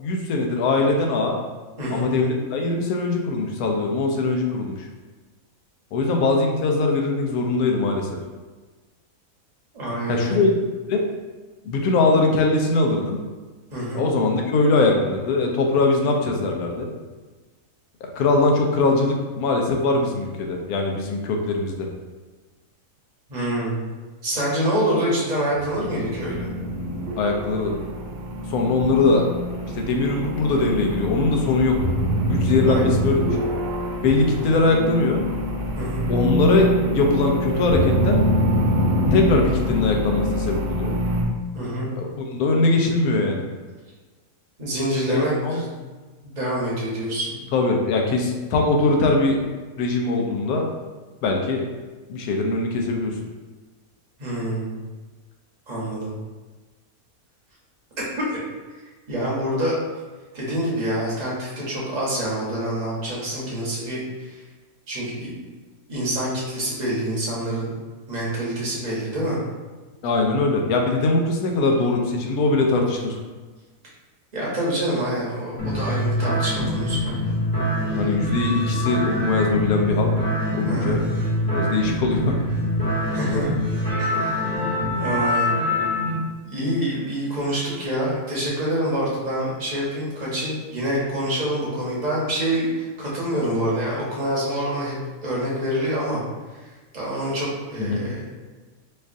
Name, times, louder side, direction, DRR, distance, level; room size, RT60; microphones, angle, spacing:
voice 1, 0.0-1.4 1.9-4.8 5.9-8.1 10.1-10.5 10.9-11.0 11.6-13.2 13.9-16.9 18.0-21.9 27.2-27.7 28.5-29.2 29.8-31.8 32.3-33.3 34.0-35.2 36.1-38.2 39.1-40.9 42.0-43.5 45.1-45.6 47.5-49.4 49.8-50.6 51.2-51.6 52.1-53.1 70.0-73.2 78.0-80.1 80.5-81.0 81.5-82.4 97.8-98.1, left 3 dB, 80° left, 1 dB, 1.0 m, -21 dB
voice 2, 1.8-2.1 9.7-10.4 13.7-14.0 23.3-23.8 24.2-26.5 32.6-33.0 35.7-36.1 41.5-41.9 44.6-45.7 46.2-47.3 54.2-54.7 55.7-56.1 58.0-58.1 58.3-58.4 59.1-59.8 60.3-64.4 64.9-65.4 65.9-67.7 68.1-69.4 74.3-77.3 77.9-78.1 80.7-81.0 83.1-83.5 84.0-84.5 85.0-85.5 86.4-94.9 95.2-96.2 96.9-98.3, right 1 dB, 35° right, -6 dB, 0.9 m, -26 dB
sound 1, 25.5-41.2, equal, 65° right, 0.8 m, -25 dB
sound 2, 75.6-86.1, left 1 dB, 15° left, 1.0 m, -24 dB
4.3 x 2.4 x 2.5 m, 1.3 s
omnidirectional pair, 1.6 m